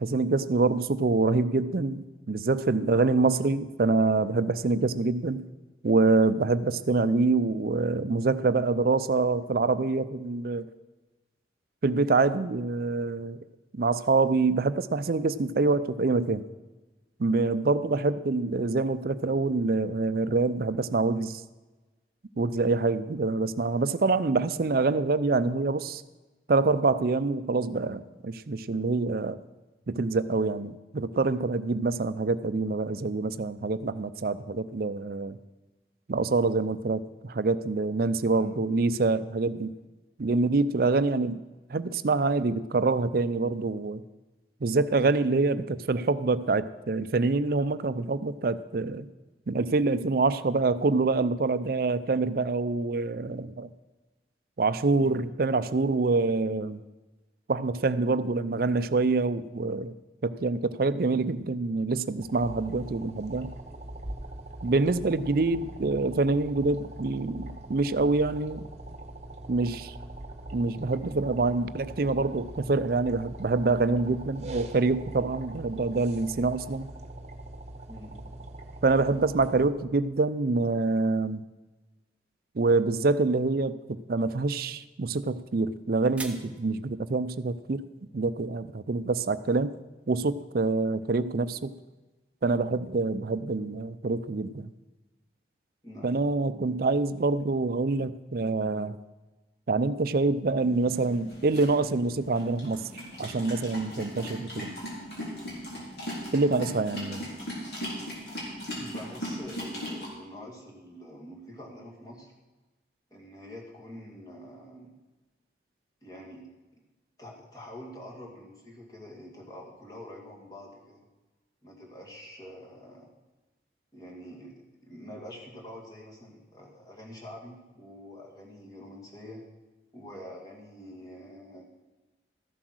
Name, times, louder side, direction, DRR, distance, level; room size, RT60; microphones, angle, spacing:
voice 1, 0.0-5.4 5.8-10.7 11.8-13.4 13.7-16.4 17.2-21.4 22.4-26.0 26.5-29.4 29.9-35.4 36.1-39.7 40.2-41.4 41.7-44.0 44.6-49.1 49.5-53.7 54.6-56.8 57.5-60.0 60.2-63.5 64.6-68.6 69.5-69.9 70.5-76.9 78.8-81.4 82.6-87.8 88.1-89.7 90.1-91.7 92.4-94.7 96.0-99.0 99.7-102.8 103.2-104.7 106.3-107.2, right 3 dB, 55° right, 14 dB, 0.5 m, -26 dB
sound 1, 62.2-79.7, right 1 dB, 35° right, 1.1 m, -42 dB
sound 2, 85.9-90.5, right 3 dB, 5° right, 0.9 m, -50 dB
voice 2, 95.8-96.2 107.1-107.2 108.8-112.3 113.1-114.9 116.0-116.4 116.7-116.8 117.2-121.0 121.6-123.1 123.9-129.4 129.9-131.6, left 1 dB, 20° left, -2 dB, 2.4 m, -46 dB
sound 3, 100.6-110.1, equal, 60° left, 4.0 m, -38 dB
13.5 x 7.7 x 6.2 m, 1.2 s
head